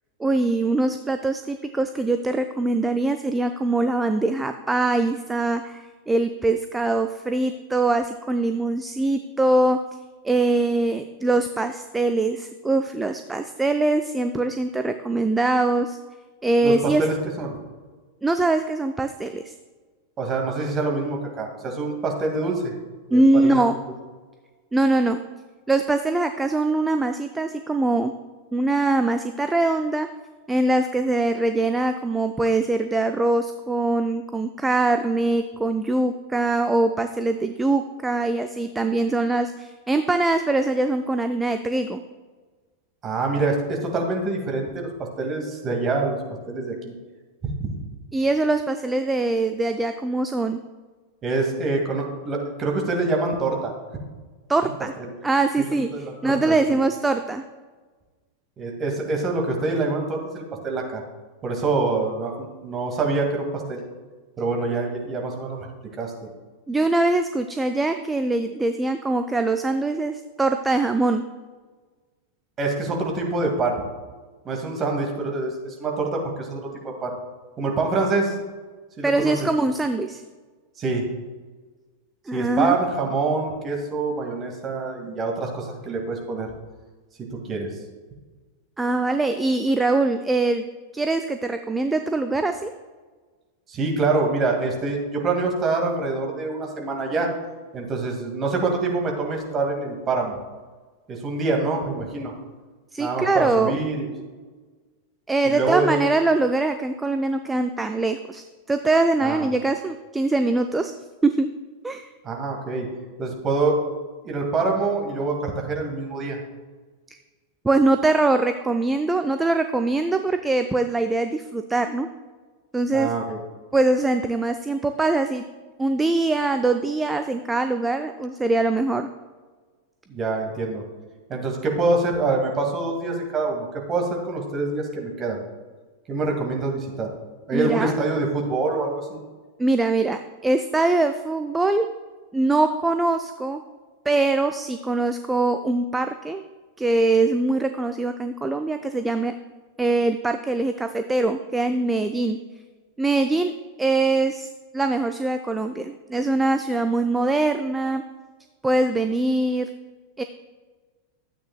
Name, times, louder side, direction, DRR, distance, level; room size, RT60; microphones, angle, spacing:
voice 1, 0.2-9.8 10.2-16.0 16.4-17.0 18.2-19.5 23.1-23.8 24.7-25.2 25.7-28.1 28.5-30.1 30.5-42.0 48.1-50.6 54.5-54.9 55.2-55.9 56.2-57.4 66.7-71.2 79.0-80.2 82.3-82.7 88.8-90.7 90.9-92.7 102.9-103.8 105.3-110.9 111.2-111.5 111.8-112.1 117.6-122.1 122.7-123.1 123.7-125.4 125.8-129.1 137.5-137.9 139.6-141.9 142.3-143.6 144.1-146.4 146.8-149.3 149.8-152.4 153.0-153.5 153.8-158.0 158.6-159.7 160.2-160.3, right 2 dB, 10° right, 7 dB, 0.4 m, -22 dB
voice 2, 17.0-17.6 20.2-22.7 23.1-23.6 43.0-44.9 45.2-46.2 46.5-46.9 47.4-47.7 51.2-53.7 55.6-56.8 58.6-61.0 61.4-63.8 64.4-65.7 66.0-66.3 72.6-73.8 74.5-76.6 77.0-77.1 77.6-78.3 79.0-79.5 80.8-81.1 82.3-86.5 87.3-87.7 93.7-97.3 97.7-100.4 101.1-102.3 103.0-104.1 105.4-106.1 109.2-109.5 112.2-112.9 113.2-113.8 114.2-116.4 122.9-123.4 130.1-130.8 131.3-135.4 136.1-137.1 137.5-139.2, right 3 dB, 25° right, 1 dB, 2.0 m, -25 dB
12.5 x 8.5 x 2.2 m, 1.4 s
figure-of-eight pair, 90°, 0 cm